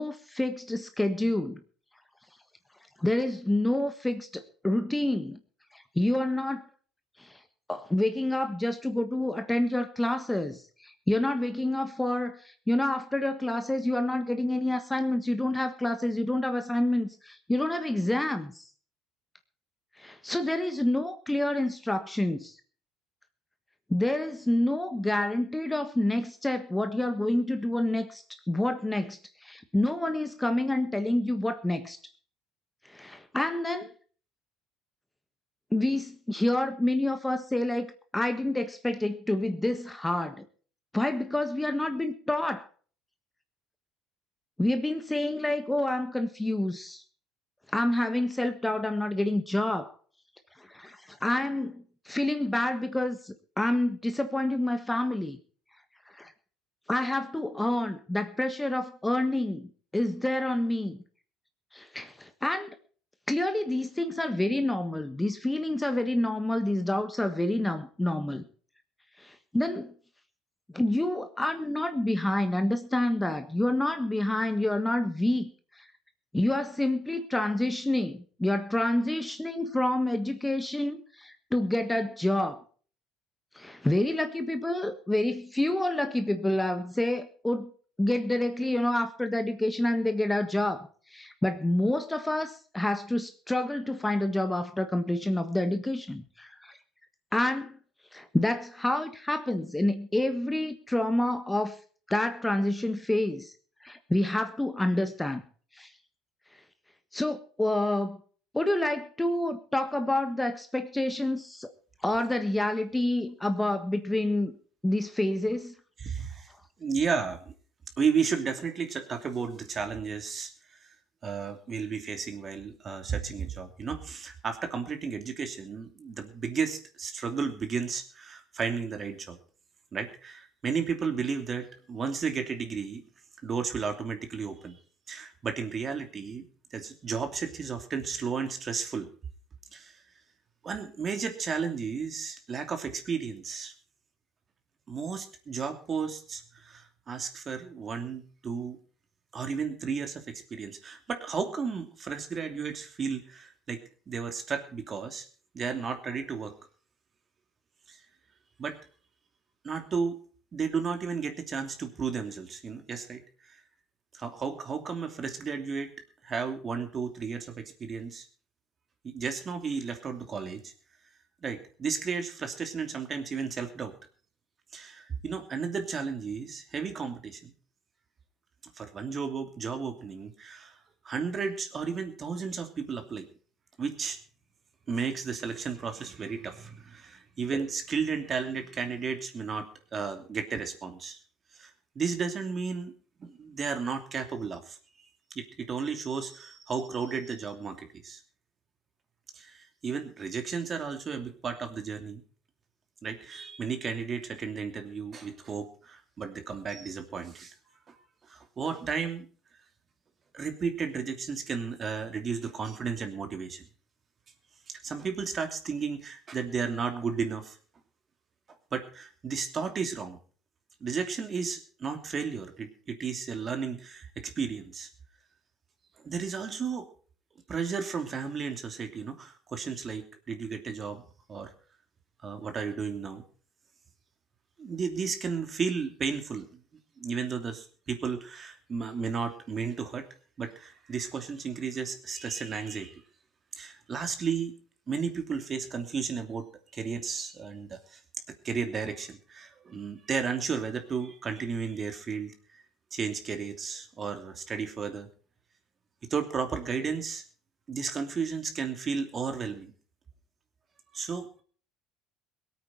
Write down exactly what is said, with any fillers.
fixed schedule, there is no fixed routine. You are not uh, waking up just to go to attend your classes. You're not waking up for, you know, after your classes, you are not getting any assignments. You don't have classes, you don't have assignments, you don't have exams. So there is no clear instructions. There is no guaranteed of next step, what you are going to do or next, what next. No one is coming and telling you what next. And then we s- hear many of us say like, I didn't expect it to be this hard. Why? Because we are not been taught. We have been saying like, oh, I'm confused, I'm having self doubt, I'm not getting job, I'm feeling bad because I'm disappointing my family, I have to earn, that pressure of earning is there on me. And clearly these things are very normal, these feelings are very normal, these doubts are very nom- normal. Then you are not behind, understand that you are not behind, you are not weak, you are simply transitioning, you are transitioning from education to get a job. Very lucky people, very few or lucky people, I would say, would get directly, you know, after the education and they get a job. But most of us has to struggle to find a job after completion of the education. And that's how it happens in every trauma of that transition phase. We have to understand. So, uh, would you like to talk about the expectations or the reality about between these phases? Yeah, we, we should definitely ch- talk about the challenges uh, we'll be facing while uh, searching a job. You know, after completing education, the biggest struggle begins finding the right job, right? Many people believe that once they get a degree, doors will automatically open. But in reality, the job search is often slow and stressful. One major challenge is lack of experience. Most job posts ask for one, two, or even three years of experience. But how come fresh graduates feel like they were stuck because they are not ready to work? But not to, they do not even get a chance to prove themselves. You know, yes, right? How, how, how come a fresh graduate have one, two, three years of experience? He- Just now he left out the college, right? This creates frustration and sometimes even self doubt. You know, another challenge is heavy competition. For one job op- job opening, hundreds or even thousands of people apply, which makes the selection process very tough. Even skilled and talented candidates may not uh, get a response. This doesn't mean they are not capable of. It, it only shows how crowded the job market is. Even rejections are also a big part of the journey, right? Many candidates attend the interview with hope, but they come back disappointed. Over time, repeated rejections can uh, reduce the confidence and motivation. Some people start thinking that they are not good enough, but this thought is wrong. Rejection is not failure, it, it is a learning experience. There is also pressure from family and society, you know, questions like, did you get a job? Or uh, what are you doing now? Th- These can feel painful, even though the s- people m- may not mean to hurt, but these questions increases stress and anxiety. Lastly, many people face confusion about careers and uh, the career direction. Mm, they are unsure whether to continue in their field, change careers, or study further. Without proper guidance, these confusions can feel overwhelming. So,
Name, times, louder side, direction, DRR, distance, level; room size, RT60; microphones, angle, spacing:
voice 1, 0.0-1.6 3.0-5.4 5.7-6.7 7.2-7.4 7.7-18.7 20.0-22.5 23.9-32.0 32.9-33.9 35.7-40.5 40.9-42.7 44.6-47.0 47.7-49.9 50.6-55.4 56.1-56.3 56.9-61.0 61.7-62.7 63.3-68.5 69.2-69.9 70.7-75.5 75.8-75.9 76.3-82.6 83.5-87.7 88.0-96.7 97.3-97.8 98.1-101.8 102.1-103.5 103.8-105.4 105.7-105.9 107.1-108.2 108.5-111.7 112.0-114.5 114.8-115.7, left 1 dB, 10° left, 8 dB, 1.5 m, -28 dB
voice 2, 116.0-116.5 116.8-117.5 118.0-120.5 120.8-120.9 121.2-129.4 129.9-133.1 133.4-134.8 135.1-139.1 139.7-139.9 140.6-143.7 144.9-148.8 149.3-155.3 155.5-156.5 157.9-158.0 158.6-158.8 159.6-160.2 160.5-163.2 163.5-163.6 164.1-166.0 166.2-168.2 169.0-170.7 171.4-173.9 174.7-177.5 178.8-180.8 181.0-183.3 183.8-184.2 184.9-191.2 191.5-192.9 193.2-194.8 195.3-198.2 199.3-202.2 203.0-207.5 207.9-209.3 210.3-213.6 214.7-217.6 218.7-220.2 220.8-224.9 226.0-226.9 227.5-231.0 231.3-231.5 232.2-233.2 234.6-236.6 237.0-240.1 240.4-243.0 243.5-244.5 244.9-248.0 248.3-252.3 252.9-255.1 256.1-257.2 257.7-259.7 260.9-261.3, right 5 dB, 40° right, 6 dB, 2.8 m, -33 dB
22.5 x 8.8 x 4.4 m, 0.43 s
hypercardioid pair, 60°, 0 cm